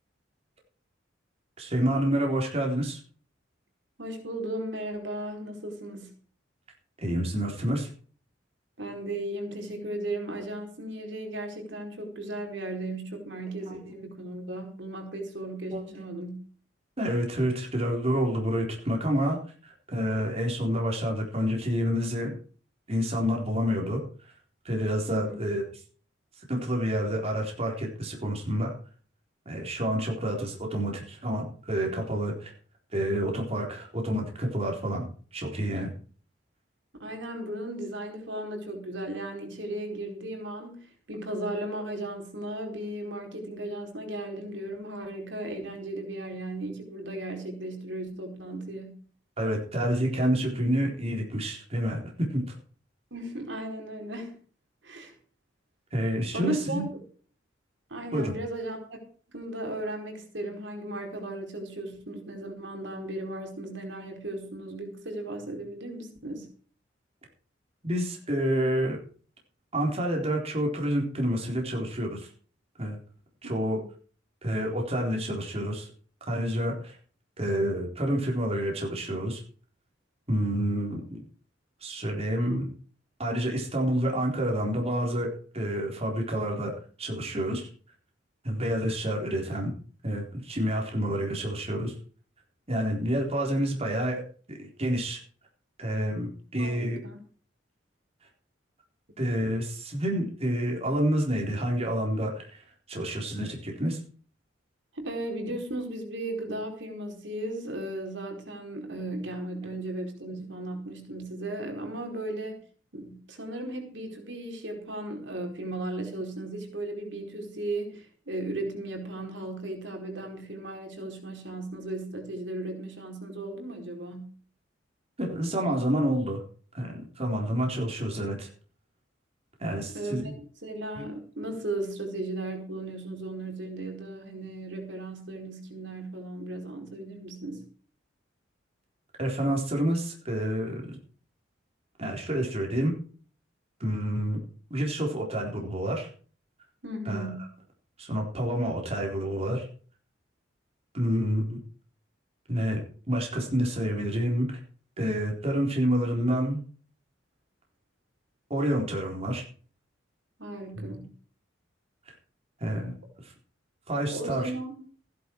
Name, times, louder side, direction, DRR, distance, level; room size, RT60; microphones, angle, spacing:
voice 1, 1.6-3.0 7.0-7.9 13.7-13.8 15.7-15.8 17.0-22.3 22.9-24.3 24.6-25.6 26.5-28.7 29.5-32.5 32.9-35.0 35.3-35.9 49.4-52.4 55.9-56.9 58.1-58.3 67.8-69.0 69.7-72.3 72.8-73.0 73.4-73.8 74.4-75.9 76.3-77.0 77.4-79.4 80.3-81.2 81.8-82.7 83.2-85.3 85.5-87.7 88.4-89.7 90.0-91.9 92.7-94.2 94.5-95.2 95.8-97.0 99.2-104.0 125.2-126.4 126.7-128.5 129.6-130.3 131.0-131.1 139.2-141.0 142.0-142.9 143.8-144.4 144.7-146.1 147.1-147.3 148.0-149.7 150.9-151.6 152.5-152.8 153.1-154.6 155.0-156.6 158.5-159.4 160.8-160.9 162.1-162.2 162.6-163.3 163.9-164.5, equal, 30° right, 0 dB, 4.0 m, -28 dB
voice 2, 4.0-6.1 8.8-16.4 25.1-25.4 37.0-49.0 53.1-54.4 54.8-55.1 56.3-56.9 57.9-59.0 59.3-66.5 73.4-73.8 96.6-97.2 104.9-112.6 112.9-124.3 129.9-130.3 130.6-137.7 146.8-147.5 160.4-161.1 164.1-164.8, right 1 dB, 65° right, 3 dB, 4.7 m, -36 dB
15.5 x 11.5 x 4.7 m, 0.43 s
head